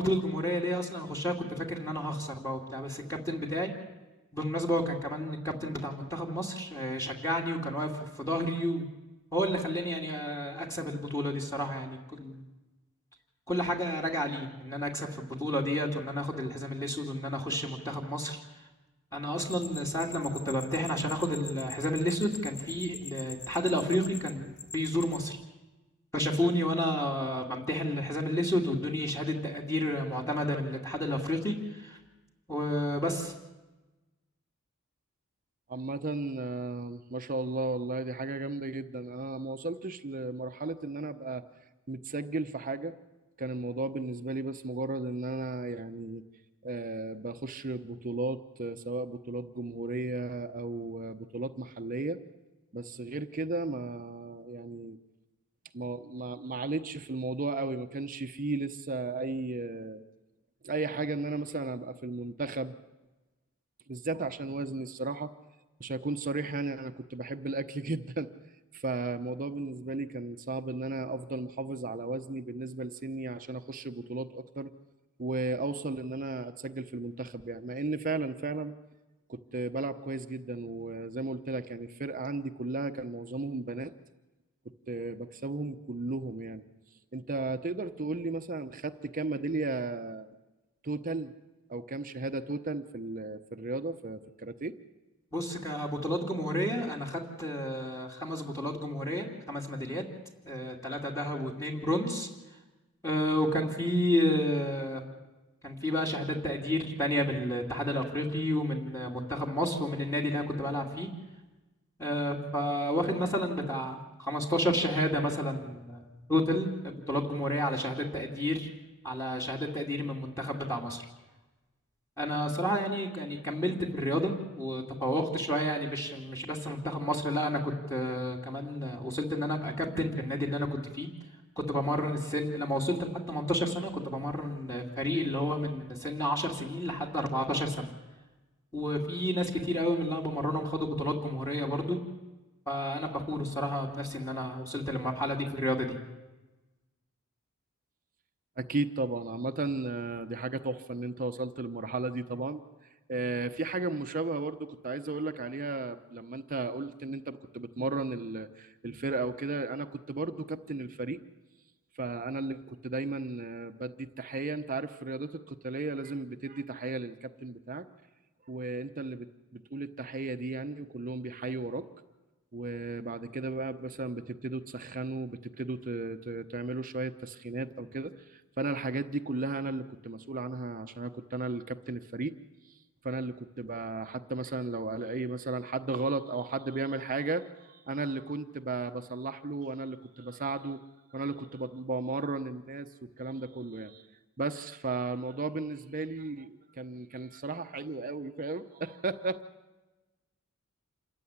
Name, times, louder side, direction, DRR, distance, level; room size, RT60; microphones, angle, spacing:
voice 1, 0.0-3.7 4.3-8.9 9.3-12.4 13.5-18.4 19.1-24.5 24.7-25.4 26.1-32.0 32.5-33.3 95.3-100.0 100.4-102.3 103.0-105.1 105.6-111.1 112.0-116.0 116.3-118.7 119.0-121.0 122.2-130.7 130.9-131.1 131.6-137.9 138.7-142.0 142.7-145.9, equal, 15° left, 0 dB, 2.5 m, -31 dB
sound 1, 19.4-25.2, left 5 dB, 35° left, 1.6 m, -43 dB
voice 2, 35.7-41.4 41.9-43.0 43.4-46.2 46.6-52.2 52.7-55.0 55.7-60.0 60.6-62.7 63.9-65.3 65.8-68.3 68.7-74.7 75.2-78.7 79.3-83.9 84.6-86.6 87.1-90.3 90.8-91.3 91.7-94.8 148.6-152.6 153.1-161.2 162.0-167.9 168.5-169.3 169.5-171.9 172.5-182.3 183.0-190.8 191.1-194.1 194.4-199.4, right 3 dB, 40° right, 10 dB, 0.9 m, -35 dB
27.5 x 14.5 x 9.6 m, 1.1 s
head